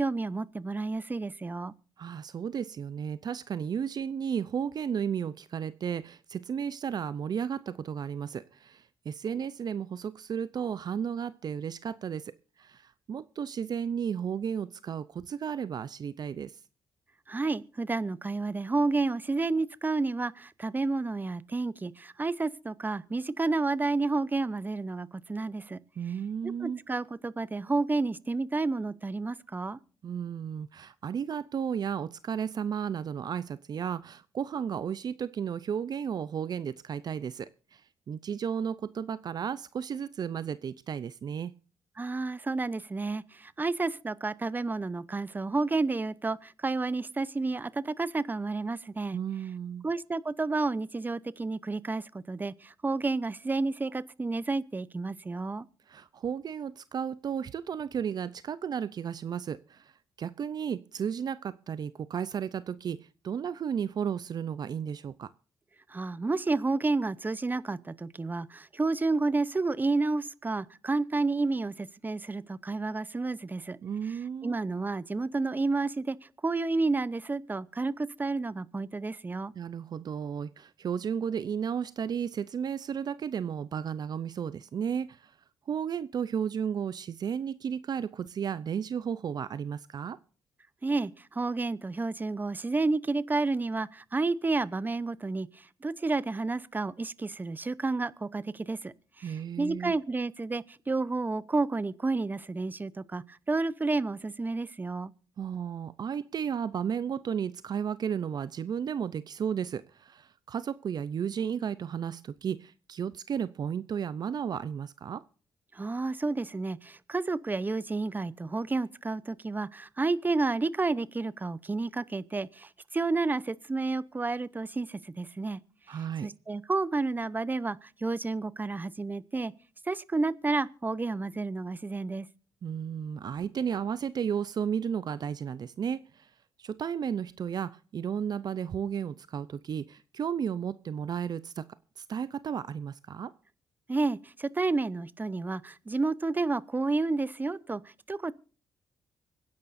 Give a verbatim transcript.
興味を持ってもらいやすいですよ。ああ、そうですよね。確かに友人に方言の意味を聞かれて説明したら盛り上がったことがあります。エスエヌエス でも補足すると反応があって嬉しかったです。もっと自然に方言を使うコツがあれば知りたいです。はい、普段の会話で方言を自然に使うには、食べ物や天気、挨拶とか身近な話題に方言を混ぜるのがコツなんです。うーよくん。使う言葉で方言にしてみたいものってありますか？うーん、ありがとうやお疲れ様などの挨拶や、ご飯が美味しい時の表現を方言で使いたいです。日常の言葉から少しずつ混ぜていきたいですね。ああー、そうなんですね。挨拶とか食べ物の感想を方言で言うと、会話に親しみや温かさが生まれますうーね。ん。こうした言葉を日常的に繰り返すことで、方言が自然に生活に根ざいていきますよ。方言を使うと人との距離が近くなる気がします。逆に通じなかったり誤解された時、どんな風にフォローするのがいいんでしょうか？ああ、もし方言が通じなかった時は、標準語ですぐ言い直すか、簡単に意味を説明すると会話がスムーズです。うーん。今のは地元の言い回しで、こういう意味なんですと軽く伝えるのがポイントですよ。なるほど。標準語で言い直したり説明するだけでも場が和みそうですね。方言と標準語を自然に切り替えるコツや練習方法はありますか？ええ、方言と標準語を自然に切り替えるには、相手や場面ごとにどちらで話すかを意識する習慣が効果的です。へえ。短いフレーズで両方を交互に声に出す練習とか、ロールプレイもおすすめですよ。ああ、相手や場面ごとに使い分けるのは自分でもできそうです。家族や友人以外と話すとき、気をつけるポイントやマナーはありますか？ああ、そうですね。家族や友人以外と方言を使うときは、相手が理解できるかを気にかけて、必要なら説明を加えると親切ですね。はい。そしてフォーマルな場では標準語から始めて、親しくなったら方言を混ぜるのが自然です。うーん、相手に合わせて様子を見るのが大事なんですね。初対面の人やいろんな場で方言を使うとき、興味を持ってもらえる伝か伝え方はありますか？ええ、初対面の人には、地元ではこう言うんですよと一言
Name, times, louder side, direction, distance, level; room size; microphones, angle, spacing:
voice 1, 0.0-1.7 17.3-25.8 26.6-29.8 42.0-49.2 49.8-55.7 65.9-73.8 74.4-76.2 76.4-79.5 90.8-105.1 115.7-125.6 126.2-129.5 129.8-132.3 143.9-148.3, right 3 dB, 20° right, 0.7 m, -30 dB
voice 2, 2.0-16.6 26.0-26.8 30.0-41.5 49.1-49.8 55.9-59.9 60.2-65.3 73.8-74.6 79.5-85.3 85.7-90.2 99.2-99.9 105.4-115.2 125.9-126.3 132.6-136.3 136.6-141.7 142.0-143.3, right 7 dB, 55° right, 0.5 m, -33 dB
25.5 x 10.5 x 2.6 m
cardioid pair, 70°, 8 cm